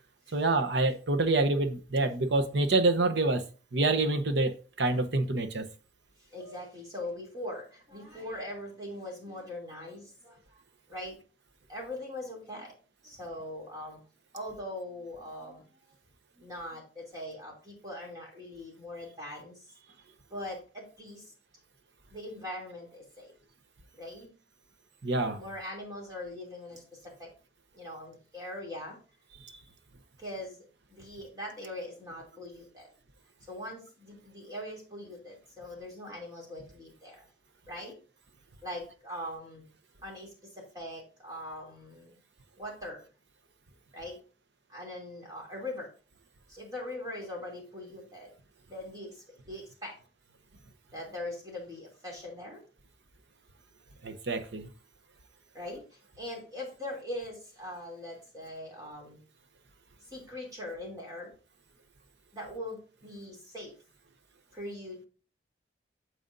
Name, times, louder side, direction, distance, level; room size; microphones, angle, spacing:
voice 1, 0.3-3.4 3.7-5.7 25.0-25.4 54.0-54.7, right 2 dB, 85° right, 0.9 m, -27 dB
voice 2, 6.3-10.4 10.9-11.2 11.7-12.8 13.0-14.0 14.3-15.8 16.3-19.6 20.3-21.2 22.1-23.3 24.0-24.3 25.4-27.3 27.7-29.0 30.2-32.9 33.5-37.3 37.7-38.0 38.6-39.6 40.0-42.1 42.6-43.0 43.9-44.2 44.7-45.9 46.5-48.3 48.7-50.0 50.9-52.6 55.5-55.8 56.2-59.2 60.1-61.3 62.3-63.8 64.5-65.1, left 1 dB, 20° right, 3.0 m, -41 dB
9.0 x 6.7 x 2.6 m
head